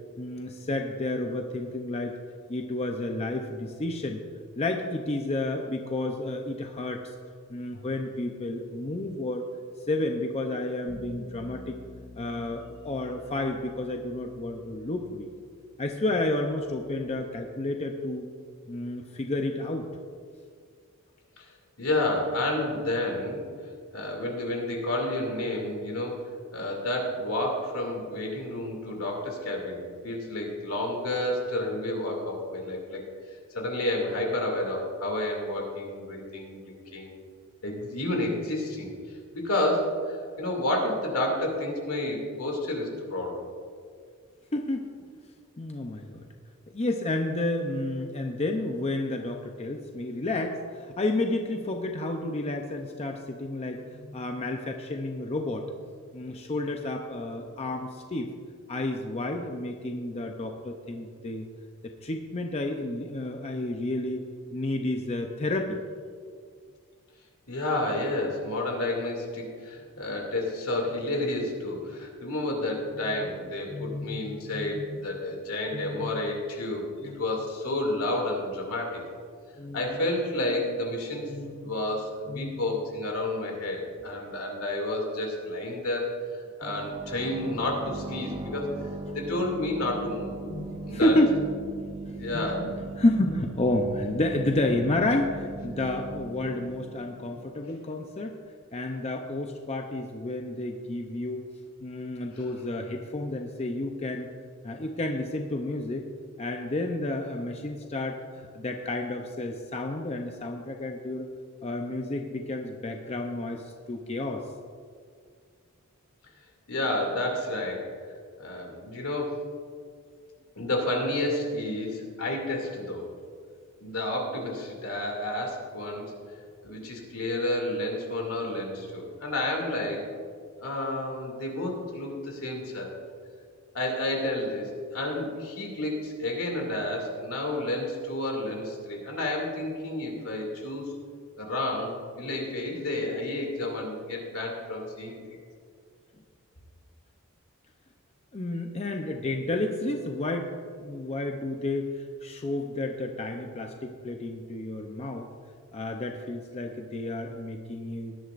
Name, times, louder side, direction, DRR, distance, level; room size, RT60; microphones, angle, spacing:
voice 1, 0.2-2.2 2.5-4.2 4.6-7.0 7.5-9.4 9.9-11.8 12.1-15.3 15.8-18.3 18.7-19.9 44.5-44.9 45.6-46.3 46.7-55.8 56.1-58.3 58.7-61.5 61.8-64.2 64.5-65.8 71.9-72.0 73.2-73.3 73.7-74.3 74.5-75.1 75.7-76.2 77.0-77.2 79.6-80.0 81.2-81.7 82.3-82.6 90.4-91.7 92.3-98.3 98.7-101.4 101.8-104.3 104.6-106.1 106.4-111.3 111.6-114.5 148.3-155.3 155.7-158.2, left 2 dB, 30° left, 3 dB, 0.6 m, -31 dB
Bass guitar, 10.9-17.1, left 2 dB, 45° left, 1.3 m, -49 dB
voice 2, 21.8-23.4 23.9-33.0 33.5-37.1 37.6-38.9 39.3-43.4 67.5-76.9 77.1-79.0 79.7-81.4 81.6-86.2 86.6-88.7 89.1-90.4 90.8-91.1 92.2-92.7 102.3-102.4 116.7-117.9 118.4-119.4 120.6-123.1 123.8-126.1 126.6-130.0 130.6-132.9 133.7-140.9 141.4-145.2, left 1 dB, 80° left, 0 dB, 2.5 m, -30 dB
sound 1, 86.6-98.1, right 2 dB, 20° right, 0.5 m, -39 dB
18.5 x 11.0 x 2.5 m, 2.2 s
head